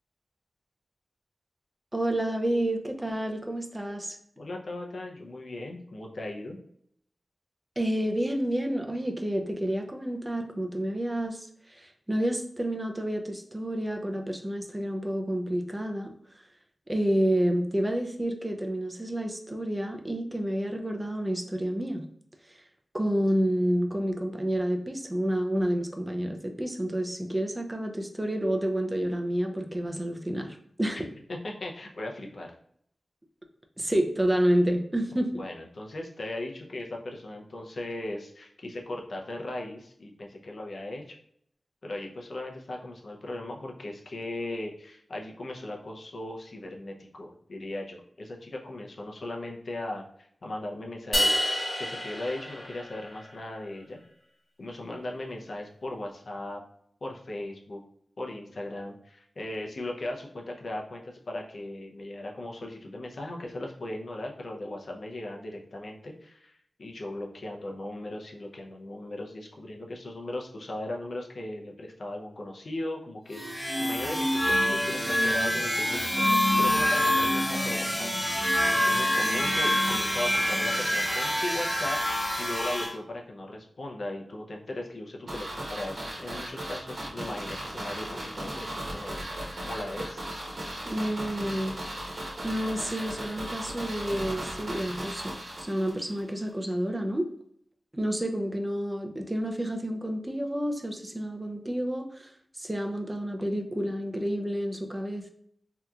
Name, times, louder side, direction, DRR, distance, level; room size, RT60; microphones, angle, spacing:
voice 1, 1.9-4.2 7.8-16.1 16.9-22.0 22.9-31.0 33.8-35.3 90.8-91.8 92.1-97.3 97.9-102.3 102.6-105.3, right 1 dB, 20° right, 3 dB, 0.5 m, -29 dB
voice 2, 4.4-6.6 30.9-31.0 31.3-32.5 35.3-41.2 41.8-51.5 51.8-54.0 54.6-56.6 57.0-57.8 58.2-78.4 78.7-89.3 89.6-90.2, left 1 dB, 70° left, 1 dB, 0.6 m, -38 dB
sound 1, 51.1-53.4, equal, 50° left, 1.1 m, -29 dB
sound 2, 73.3-82.9, equal, 5° left, 0.8 m, -26 dB
sound 3, 85.3-96.2 96.5-96.6, right 1 dB, 80° right, 1.0 m, -37 dB
3.5 x 2.8 x 2.3 m, 0.67 s
wide cardioid pair, 80°, 0 cm